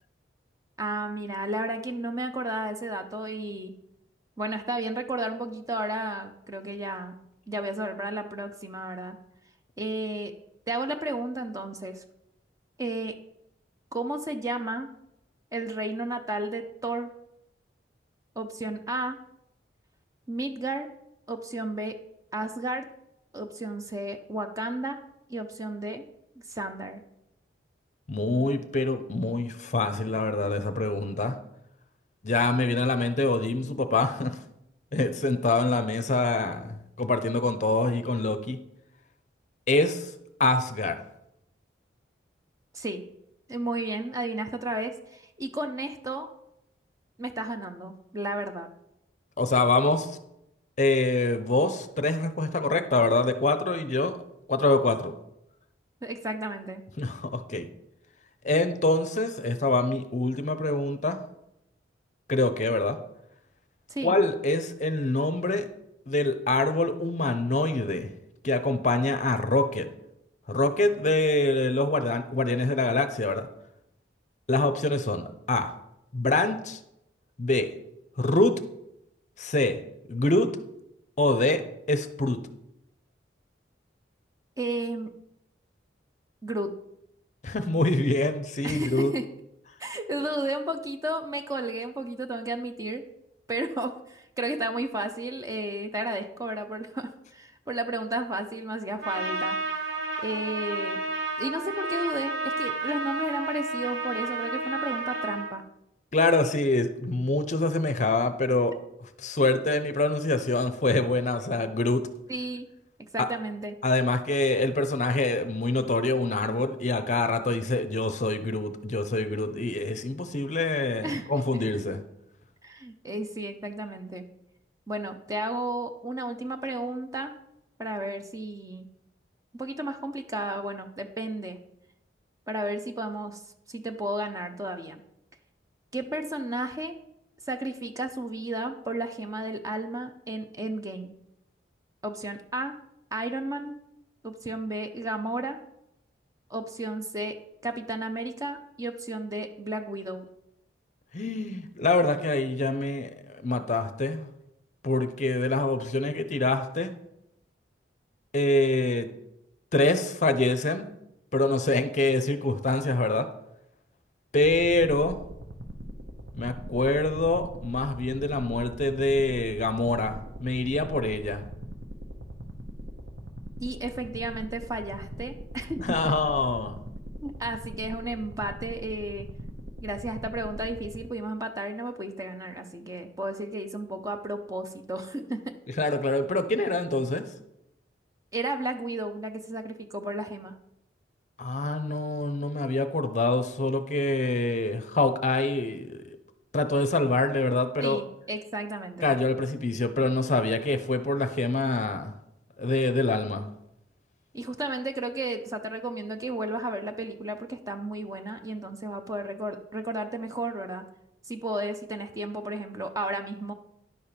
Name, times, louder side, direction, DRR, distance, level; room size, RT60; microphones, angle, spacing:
voice 1, 0.8-3.7 4.4-7.1 7.5-9.2 9.8-10.3 10.7-12.0 12.8-13.2 13.9-14.9 15.5-17.1 18.4-19.2 20.3-20.9 21.3-22.0 22.3-22.9 23.3-25.0 25.3-26.1 26.5-27.0 42.7-43.0 43.5-46.3 47.2-48.7 56.0-56.8 63.9-64.1 84.6-85.1 86.4-86.7 88.6-89.2 89.8-93.0 93.5-101.0 101.4-105.6 112.3-112.7 113.0-113.8 121.0-121.3 121.7-121.8 122.6-124.2 124.9-127.3 127.8-128.9 129.5-131.6 132.5-133.4 133.7-135.0 135.9-137.0 137.5-141.2 142.0-142.8 143.1-143.8 144.2-145.6 146.5-147.4 147.6-150.2 173.6-176.1 177.2-179.3 179.8-185.5 188.3-190.6 197.8-199.1 204.3-210.9 211.3-213.5, right 1 dB, 20° right, 6 dB, 0.6 m, -33 dB
voice 2, 28.1-31.4 32.2-34.4 34.9-38.6 39.7-40.1 40.4-41.0 49.4-50.2 50.8-54.2 54.5-55.1 57.0-57.7 58.4-61.2 62.3-63.0 64.0-65.7 66.1-68.1 68.4-69.9 70.5-73.5 74.5-75.7 76.1-76.8 77.4-77.7 78.2-78.6 79.4-79.8 80.1-80.5 81.2-81.6 81.9-82.4 87.4-89.1 106.1-108.7 109.0-112.1 113.2-113.3 113.8-122.0 151.1-154.3 154.8-156.9 158.3-159.1 159.7-160.9 161.3-163.3 164.3-165.2 166.3-171.4 175.8-176.8 185.8-187.2 191.4-196.2 196.5-198.0 199.0-202.1 202.6-203.5, left 2 dB, 40° left, 10 dB, 0.6 m, -25 dB
Trumpet, 99.0-105.5, right 3 dB, 85° right, 3.8 m, -31 dB
sound 1, 164.4-181.0, equal, 60° right, 1.0 m, -41 dB
10.5 x 4.3 x 6.8 m, 0.82 s
head